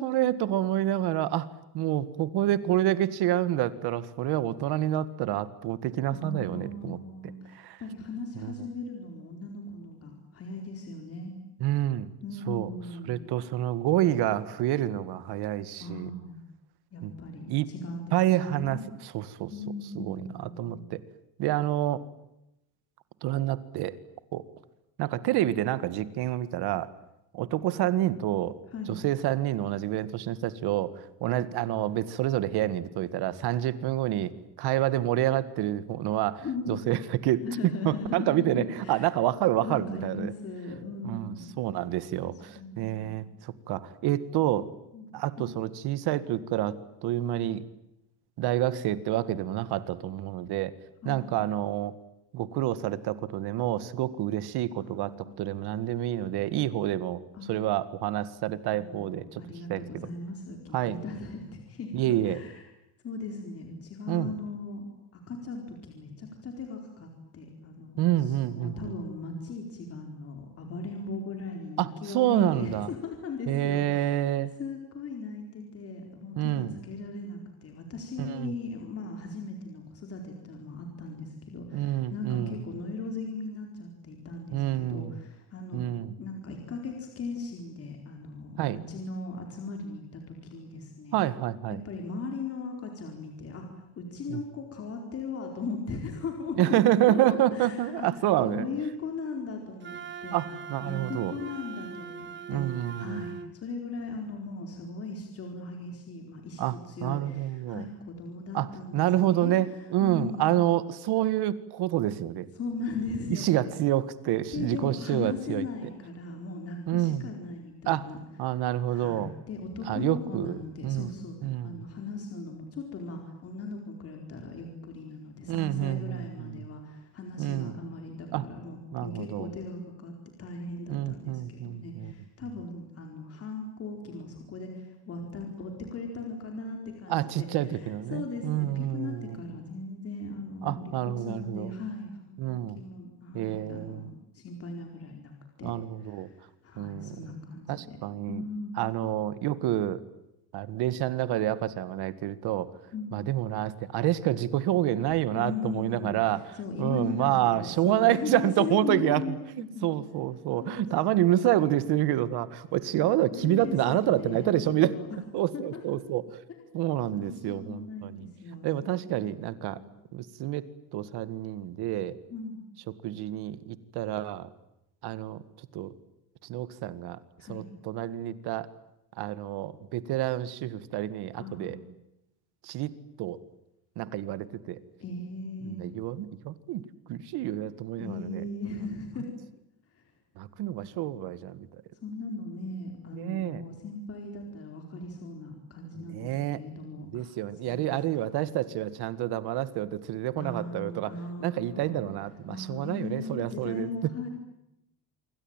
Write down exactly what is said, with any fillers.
それとか思いながら、あ、もうここでこれだけ違うんだったら、それは大人になったら圧倒的な差だよねと思って。ああ、ぱり話し始うん。めるのも女の子のが早いですよね。うん、うそう。そん。れとその語彙が増えるのが早いし、ああ、やっうん、ぱりいっ違うんでぱいすね。話す。そうそううそう、すごいん。なと思って。で、あの、大人になって、こう、なんかテレビでなんか実験を見たら、男さんにんとはい。女性さんにんの同じぐらいの年の人たちを同じ、あの、別それぞれ部屋に入れといたら、さんじゅっぷんごに会話で盛り上がってるのは女性だけっていうのをなんか見てね、あ、なんかわかるわかるわかみたいなね。ります。ううん、ん。そうなんですよ。確かに。ねえ、そっか。えっと、あとその小さい時からあっという間に大学生ってわけでもなかったと思うので、はい。なんかあの、ご苦労されたことでも、すごく嬉しいことがあったことでも何でもいいので、いい方でも、あ、それはお話しされたい方で、ちょっと聞きありがとうごたいんですけど。ざいます。聞いはい。ていただいて。いえいえ。そうですね。うちがあうん。の赤ちゃんの時めちゃくちゃ手がかかって、あの、うん、うん、うん。もう多うん。分町一丸の暴れん坊ぐらいに泣あ、きそうなんだ。そうなんでへすよ。すっえ。ごい泣いてて、もうう手がつん。けられなくて、うん。私、まあ初めての子育てっていうのもあったんですけど、うん、なんか結構うん。ノイローゼ気味になっちゃっていたんでうすけど、ん。あの、うん。なんかいっかげつ検診で、あの、はい。町の集まりに行った時にですね、はい、はい、はやっぱりい。周りの赤ちゃん見て、あ、うちうん。の子変わってるわと思って、あ、そうなのね。こういう子なんだと思って、あ、なるほど。男なんだと思っうん、て、うん、はい、うん。それぐらいあのもうすごい主張の激しい、まあ、意志のあ、強い、なるほはい、ど。子供だったあ、んでなるほどすね。ね。ううん。あん、の、そういうことですよね。そうなんですよ。意志が強くて、しで、自己でも主張が話せ強いって。ないから、もう泣くしかうん。ないみたいな。あ、あ、なるほはい。ど。で、あ、男の子なよく、ので、うん、そうそう、あのうん、話すのもちょっとまあ女の子に比べたらゆっくりなので、うん、うん、さんさいぐらいまではうん、話があうん。まりだからあ、もなるう結構手ほど。がかかって大変だうん、ったんですうん、うん、けどね。うん。多分あの反抗期もそこで終わった終わってくれたのかなって感あ、じで、ちっちゃい時のね。うそうですね。大きくなってん、からは全然あのあ、離なるほど、なるほ婚で、はい、ど。反抗期うん。も、えはい、あのー、心配なぐらいなくて、なるほど。うはい、そんなん。確感じで。うかに、あん。の、よく、あの電車の中で赤ちゃんが泣いてると、うん。まあでもな、って、あれしか自己表現ないようなと思いながん。ら、そう、今うん、まあ、までしょうがないじゃんと思う時がある。そうそうそう。たまにうるさいことしてるけどさ、おい違うだろ、君だってな、あなただって泣いたでしょみたいな。そうそうそうそう。そうなんそう、ですよ、しょうがないんで本当に。すよ。でも確かになんか、娘とさんにんでうん。食事に行ったら、あの、ちょっと、うちの奥さんが、そのはい。隣にいた、あの、ベテラン主婦ふたりに、あ後で、あ、チリッと、なんか言われてて、えうん、言わない、言わないで苦しいよね、と思いえながらね、うん、あいつ、え泣くのが商売じゃん、みたいそんなのね、あな。の、ね先輩だったら分かりそうな感じえ、なんですけれねども、え。ですよね。やる、あるいは私たちはちゃんと黙らせてよって連れてこなかったよとか、あなんか言いたいんだろうなって、まあ、しょうがないよね、あ、それはそれで。でも、はい、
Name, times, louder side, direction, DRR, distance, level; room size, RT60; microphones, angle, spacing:
voice 1, 0.0-1.5 1.7-7.0 7.5-7.8 8.4-8.5 11.6-12.1 12.5-12.7 13.1-16.1 17.0-17.1 17.5-17.7 18.1-19.5 20.0-21.0 21.4-22.0 23.2-24.0 24.3-24.5 25.0-26.9 27.3-28.5 28.9-40.3 41.0-44.7 45.1-47.6 48.4-50.7 51.1-51.9 52.3-57.2 57.5-59.4 59.7-60.1 60.7-61.0 61.9-62.4 64.1-64.3 68.0-68.9 71.8-71.9 72.1-72.9 73.5-74.5 76.4-76.7 78.2-78.5 81.7-82.6 84.5-85.2 85.7-86.2 88.6-88.8 91.1-91.8 94.3-94.4 96.6-98.7 100.3-101.3 102.5-103.3 106.6-107.8 108.5-112.5 113.3-115.7 116.9-117.3 117.9-118.1 118.4-119.3 119.9-120.6 120.8-121.1 121.4-121.8 125.5-126.6 127.4-127.7 128.3-128.4 128.9-129.5 130.9-132.1 137.1-139.4 140.6-141.7 142.4-142.8 143.3-144.1 145.6-146.3 146.8-147.1 147.7-148.4 148.8-150.0 150.5-152.7 153.1-159.4 159.8-165.0 165.3-166.4 166.7-168.3 168.6-169.8 170.1-170.6 170.9-172.2 173.0-174.5 175.0-175.4 175.7-175.9 176.4-177.2 177.5-178.7 179.2-181.8 182.6-182.9 183.2-183.4 184.0-184.8 185.6-186.8 187.1-188.4 190.4-191.8 193.2-193.6 196.1-196.6 197.1-201.1 201.4-203.9, right 13 dB, 75° right, 15 dB, 2.0 m, -28 dB
voice 2, 6.1-11.3 12.2-13.2 15.8-16.5 16.9-18.9 19.5-20.9 28.7-28.9 36.4-36.8 37.4-39.1 39.6-41.6 42.5-43.2 44.9-45.1 45.4-45.5 51.0-51.3 54.8-55.3 57.3-57.5 58.7-62.6 63.0-64.9 65.1-85.9 86.2-91.2 91.7-98.1 98.4-110.6 112.6-113.6 114.5-118.2 118.9-130.1 130.4-144.1 144.3-145.3 145.6-145.7 146.0-146.3 146.6-148.0 148.3-148.8 152.9-153.2 155.4-159.9 160.6-161.7 163.3-165.2 165.5-166.0 166.5-166.7 167.1-169.2 169.7-169.8 172.3-172.6 177.4-177.6 181.4-181.8 185.0-185.8 188.0-189.3 189.9-190.0 192.0-197.4 197.6-198.3 200.4-202.2 202.5-204.3, left 3 dB, 35° left, 3 dB, 4.5 m, -38 dB
Wind instrument woodwind instrument, 99.8-103.5, right 6 dB, 30° right, 1.8 m, -41 dB
27.5 x 24.0 x 9.1 m, 0.86 s
cardioid pair, 165°, 39 cm